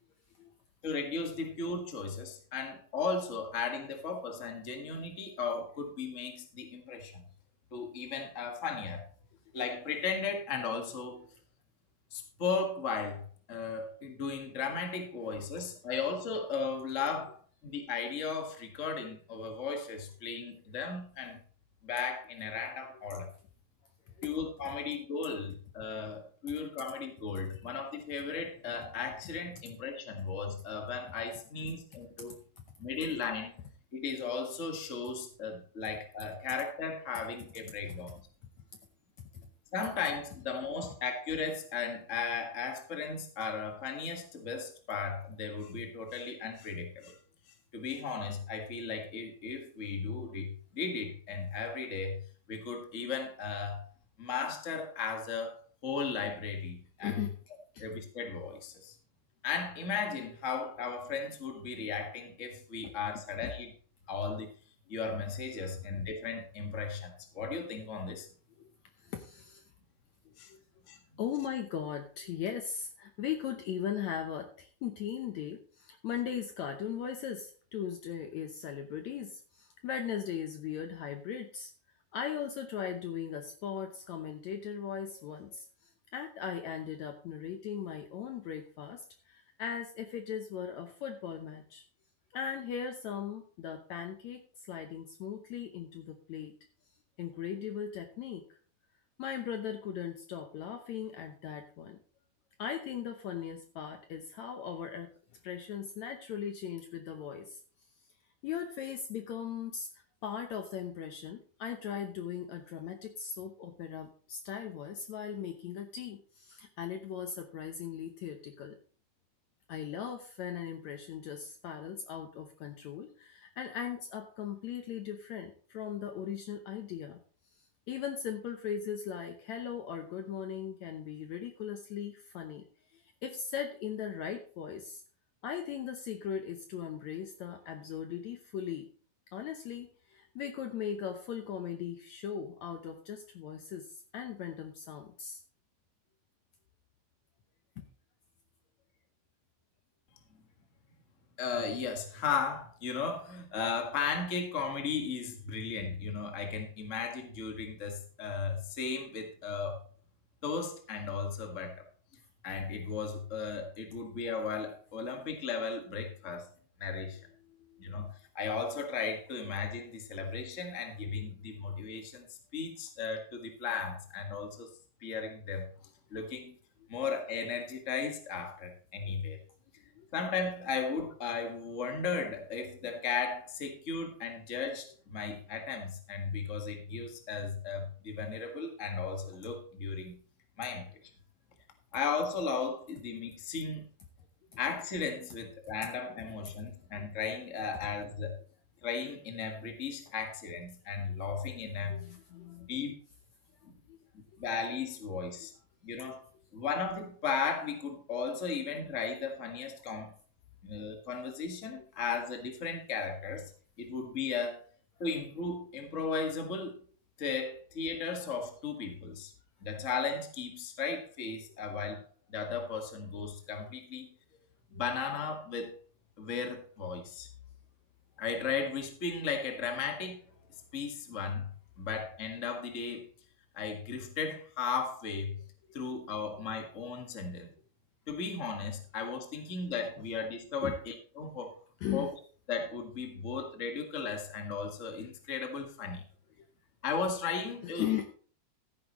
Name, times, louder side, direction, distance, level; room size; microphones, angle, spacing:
voice 1, 0.8-7.2 7.7-9.1 9.5-11.3 12.1-17.4 17.6-21.4 21.8-23.3 24.2-32.3 32.8-33.6 33.9-38.2 39.7-47.2 47.7-52.2 52.5-53.8 54.2-55.6 55.8-57.2 57.8-59.0 59.4-63.7 64.1-64.5 64.9-68.3 70.4-70.5 70.9-71.0 151.4-159.8 160.4-161.8 162.4-166.5 166.8-167.2 167.8-172.3 172.5-174.7 175.0-175.7 176.1-176.6 176.9-179.4 180.1-190.2 190.6-190.9 191.9-193.8 194.6-198.4 198.8-202.0 202.7-202.9 203.6-203.7 204.4-205.5 205.8-206.2 206.5-210.1 210.6-213.5 213.8-214.6 215.0-216.7 217.2-219.3 219.6-222.0 222.3-224.1 224.7-225.7 226.2-227.3 228.2-230.2 230.7-231.5 231.8-233.0 233.5-235.3 235.7-237.5 238.1-241.6 241.9-242.1 242.5-246.0 246.8-248.0, left 5 dB, 35° left, 1.1 m, -36 dB
voice 2, 57.0-57.3 57.7-57.9 63.4-63.5 68.6-68.7 69.0-69.6 70.3-70.6 71.2-81.7 82.1-91.8 92.3-96.6 97.2-98.6 99.2-102.0 102.6-105.1 105.4-107.6 108.4-109.9 110.2-118.8 119.7-127.2 127.9-132.7 132.9-135.0 135.4-138.9 139.3-145.4 167.4-168.1 180.0-180.1 194.5-194.6 201.8-202.7 203.9-204.0 205.4-205.5 206.0-206.1 224.3-224.5 240.6-240.8 241.8-242.1 246.4-246.5 247.6-248.1, left 9 dB, 70° left, 1.8 m, -39 dB
14.0 x 9.9 x 3.0 m
omnidirectional pair, 4.0 m